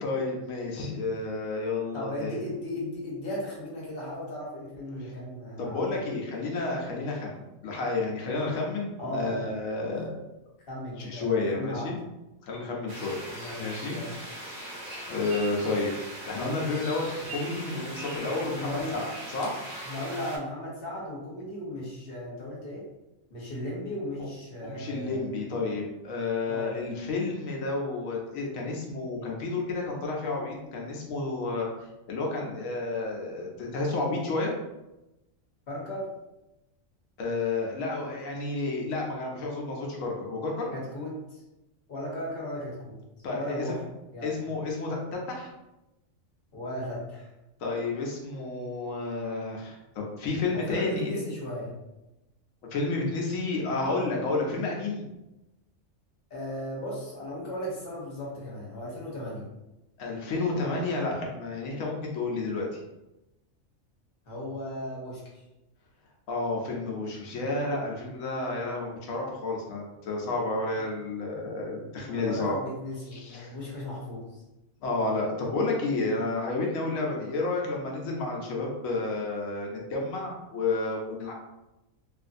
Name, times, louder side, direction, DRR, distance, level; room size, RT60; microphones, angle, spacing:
voice 1, 0.0-2.4 5.6-10.1 11.0-11.9 12.4-13.2 13.6-14.0 15.1-16.0 16.2-19.5 24.6-31.7 32.1-34.5 37.2-40.6 43.2-43.6 44.2-45.5 47.6-51.2 52.7-55.1 60.0-62.8 66.3-72.6 73.1-73.5 74.8-81.3, left 3 dB, 85° left, -1 dB, 1.1 m, -31 dB
voice 2, 1.9-6.0 9.0-9.6 10.7-11.9 13.3-14.2 18.5-19.0 19.8-22.8 23.3-25.2 26.5-26.8 35.7-36.1 40.7-41.4 41.9-43.0 43.3-43.8 44.1-44.4 46.5-47.3 50.5-51.7 56.3-59.5 64.2-65.4 70.7-70.8 72.0-74.4, left 1 dB, 50° left, -4 dB, 1.1 m, -36 dB
sound 1, 12.9-20.4, right 1 dB, 70° right, 1.2 m, -40 dB
3.0 x 2.5 x 2.5 m, 0.97 s
omnidirectional pair, 1.4 m